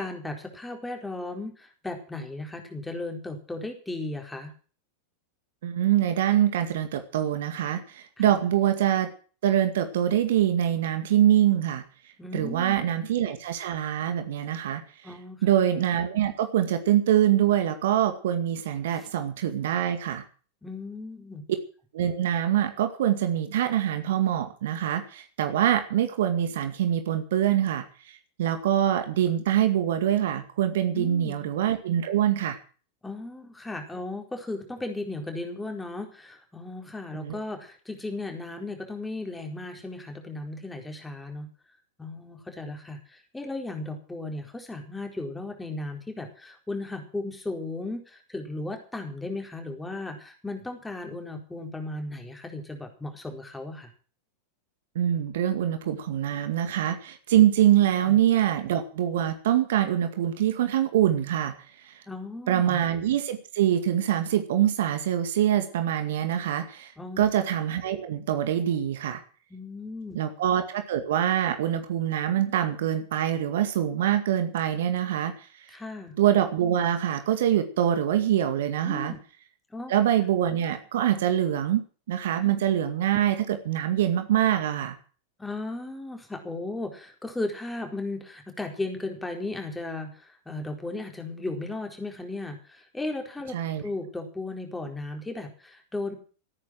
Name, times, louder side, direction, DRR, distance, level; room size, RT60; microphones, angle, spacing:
voice 1, 0.0-4.5 8.2-8.3 12.2-12.8 15.0-15.5 18.9-19.1 20.6-21.4 30.9-31.4 33.0-41.5 42.0-53.9 58.0-58.2 62.1-62.8 67.0-67.3 69.5-70.2 75.7-76.1 78.9-79.2 79.7-79.9 82.4-82.5 85.4-96.1, left 2 dB, 5° left, 3 dB, 4.3 m, -36 dB
voice 2, 5.6-9.1 9.4-11.8 12.3-14.8 15.4-20.2 21.9-27.9 28.4-32.6 37.2-37.4 55.0-61.5 61.9-62.0 62.5-66.9 67.2-69.2 70.1-75.5 76.2-79.1 79.9-81.8 82.1-85.0 93.5-93.8, right 11 dB, 55° right, 8 dB, 2.1 m, -24 dB
16.0 x 9.6 x 7.6 m, 0.39 s
figure-of-eight pair, 90°, 0 cm